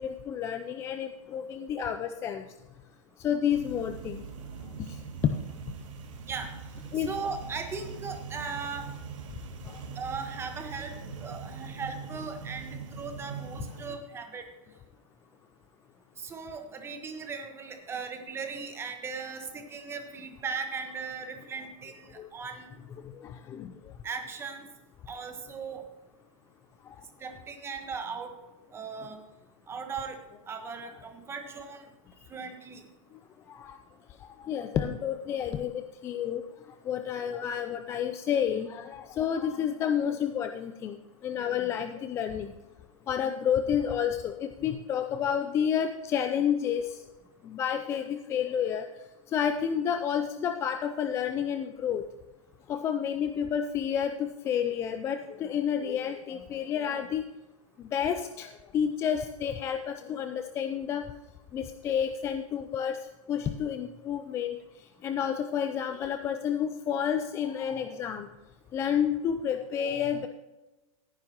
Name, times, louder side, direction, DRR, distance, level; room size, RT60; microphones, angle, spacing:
voice 1, 0.0-2.4 3.2-4.2 5.2-5.4 6.9-7.1 9.7-9.8 22.2-22.3 23.2-23.7 33.5-33.8 34.4-36.4 36.9-41.0 41.2-42.5 43.1-47.0 47.4-48.9 49.3-52.0 52.7-57.3 57.8-61.1 61.5-63.0 63.3-64.6 65.0-68.3 68.7-70.3, left 8 dB, 15° left, 8 dB, 0.3 m, -30 dB
sound 1, 3.5-13.9, right 5 dB, 65° right, 2.3 m, -42 dB
voice 2, 7.0-8.9 9.9-14.5 16.2-22.7 24.0-24.7 25.1-25.8 27.2-28.3 28.7-29.2 29.7-30.2 30.5-31.9 32.3-32.9, right 5 dB, 15° right, 6 dB, 1.2 m, -38 dB
16.5 x 9.6 x 2.9 m, 1.1 s
hypercardioid pair, 150°, 18 cm